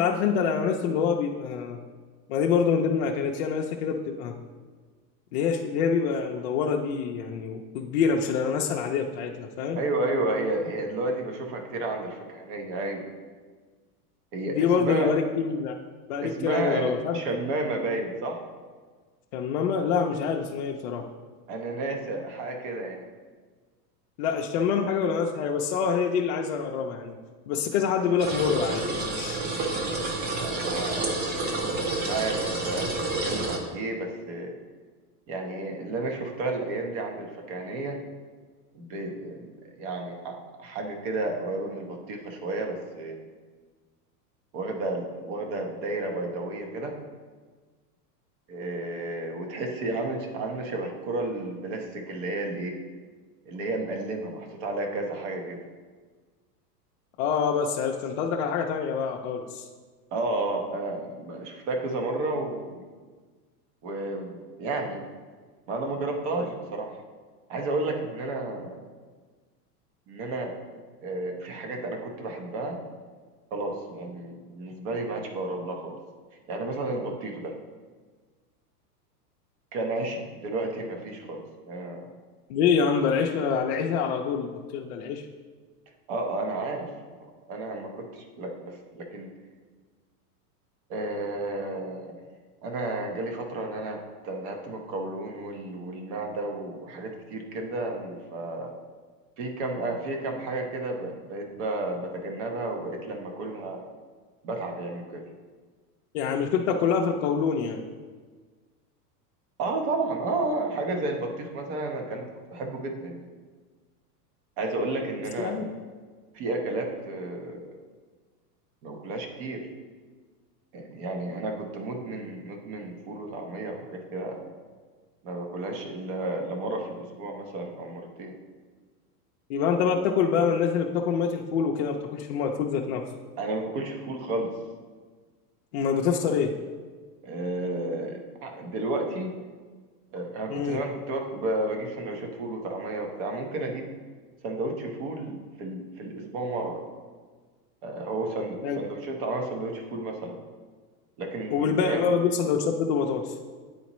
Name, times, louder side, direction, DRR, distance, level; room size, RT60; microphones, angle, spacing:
voice 1, 0.0-1.8 2.3-4.3 5.3-9.8 14.4-15.7 16.1-17.2 19.3-21.1 24.2-27.2 27.5-29.5 57.2-59.7 82.5-85.3 106.1-107.8 115.4-115.6 129.5-133.0 135.7-136.5 140.5-140.8 148.6-148.8 151.5-153.4, left 6 dB, 45° left, 0 dB, 0.5 m, -26 dB
voice 2, 9.7-13.0 14.3-15.1 16.2-18.4 21.5-23.0 30.4-32.9 33.2-34.5 35.3-38.0 38.7-43.2 44.5-46.9 48.5-52.8 53.4-55.6 60.1-62.9 63.8-65.0 65.7-67.0 67.5-68.8 70.1-70.5 71.0-72.8 73.5-76.0 76.5-77.5 79.7-82.1 86.1-86.9 87.2-89.3 90.9-92.2 92.6-98.8 99.4-103.8 104.4-105.2 109.6-113.3 114.6-115.6 116.3-117.7 118.8-119.7 120.7-124.4 125.2-128.3 133.4-134.6 137.2-139.3 140.1-143.9 144.4-146.8 147.8-150.4 151.2-152.1, right 2 dB, 45° right, 3 dB, 1.1 m, -32 dB
sound 1, 28.2-33.6, right 2 dB, 20° right, 0.5 m, -29 dB
9.3 x 4.2 x 3.0 m, 1.4 s
supercardioid pair, 140°, 48 cm